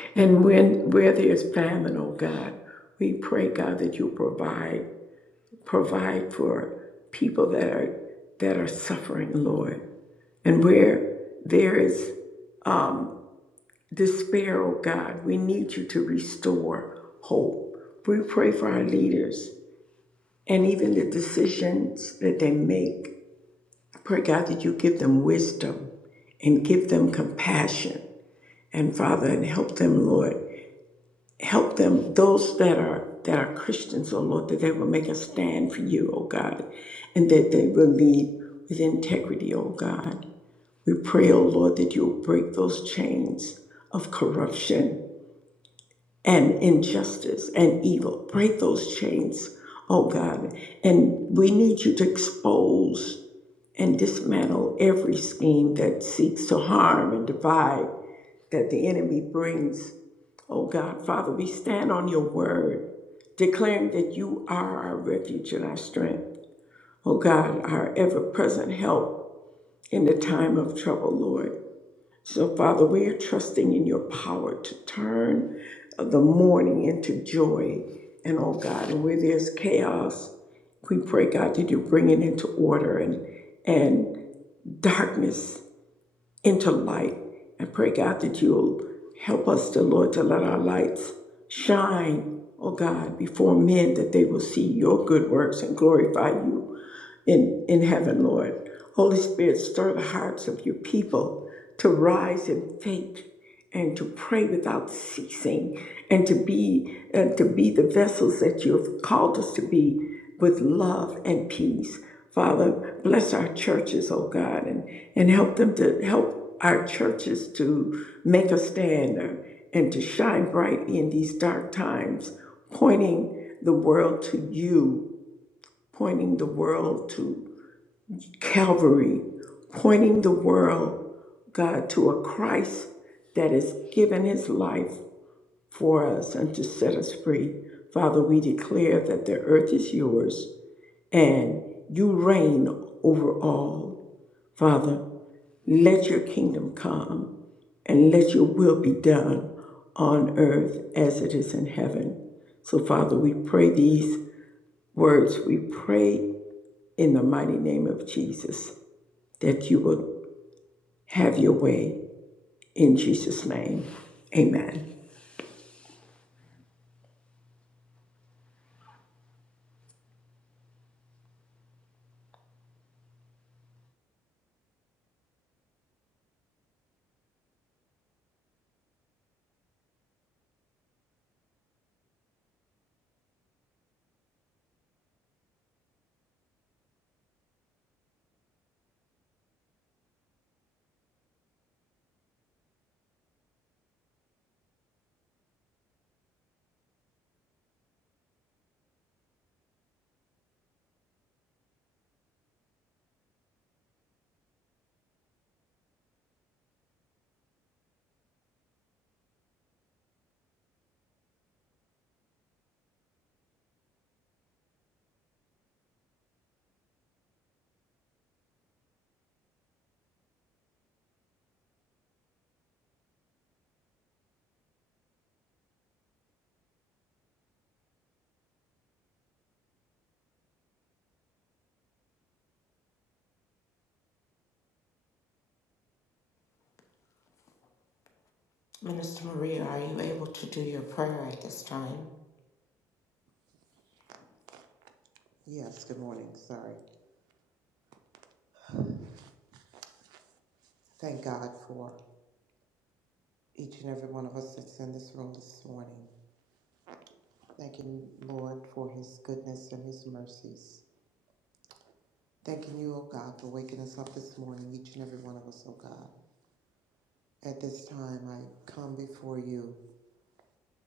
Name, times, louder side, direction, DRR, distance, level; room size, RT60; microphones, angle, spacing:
voice 1, 0.0-4.8 5.7-6.6 7.1-7.9 8.4-9.7 10.4-11.0 11.4-12.1 12.6-13.1 14.0-16.8 17.2-17.5 18.0-19.5 20.5-22.9 24.0-25.9 26.4-27.9 28.7-30.6 31.4-33.0 33.2-38.2 38.7-40.2 40.9-43.5 43.9-45.0 46.2-53.2 53.8-57.9 58.5-59.9 60.5-62.8 63.4-66.2 67.0-69.0 69.9-71.5 72.3-77.8 78.2-80.3 80.8-83.2 83.6-84.1 84.6-85.6 86.4-87.1 87.7-88.7 89.2-91.1 91.5-92.2 92.6-98.5 99.0-101.3 101.8-103.0 103.7-116.2 116.6-119.4 119.7-122.2 122.4-123.3 123.6-125.0 126.0-127.3 128.1-129.2 129.7-130.9 131.5-132.8 133.4-133.7 133.9-134.8 135.7-137.5 137.9-140.5 141.1-141.6 141.9-142.7 143.0-143.9 144.6-145.0 145.7-147.3 147.9-149.4 150.0-150.7 150.9-152.1 152.7-154.2 155.0-156.2 157.0-158.7 159.4-160.0 161.1-161.9 162.8-164.0 164.3-164.8, left 2 dB, 15° left, 7 dB, 0.7 m, -23 dB
voice 2, 238.8-242.1, left 5 dB, 45° left, 5 dB, 0.9 m, -35 dB
voice 3, 245.5-246.8 248.6-249.3 250.1-250.2 251.0-251.9 253.6-256.1 256.9-257.0 257.6-260.8 262.4-266.0 267.4-269.7, right 7 dB, 75° right, 8 dB, 0.7 m, -41 dB
6.9 x 3.7 x 4.2 m, 1.0 s
cardioid pair, 110°, 7 cm